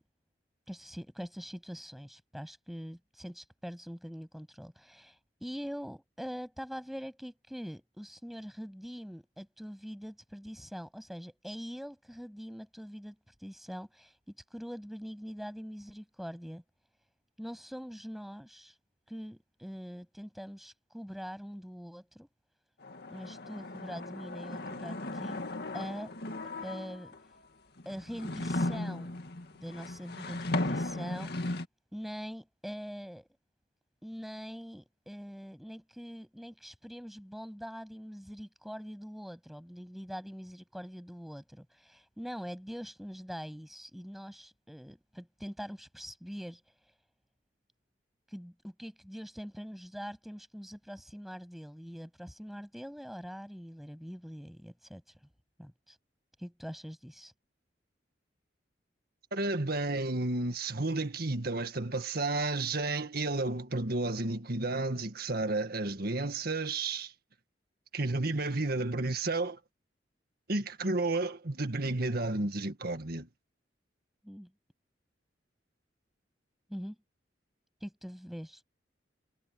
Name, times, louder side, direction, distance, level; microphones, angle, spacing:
voice 1, 0.7-16.6 17.4-18.8 19.1-22.3 23.1-25.4 25.7-26.1 26.6-27.2 27.9-29.2 29.5-31.6 31.9-33.3 34.0-46.9 48.3-55.3 55.6-56.0 56.4-57.3 74.2-74.5 76.7-77.0 77.8-78.6, equal, ahead, 7.2 m, -43 dB
sound 1, 22.8-27.2 27.8-31.7, left 2 dB, 60° left, 2.1 m, -36 dB
voice 2, 59.3-67.1 67.9-69.6 70.5-73.3, right 2 dB, 60° right, 1.9 m, -32 dB
head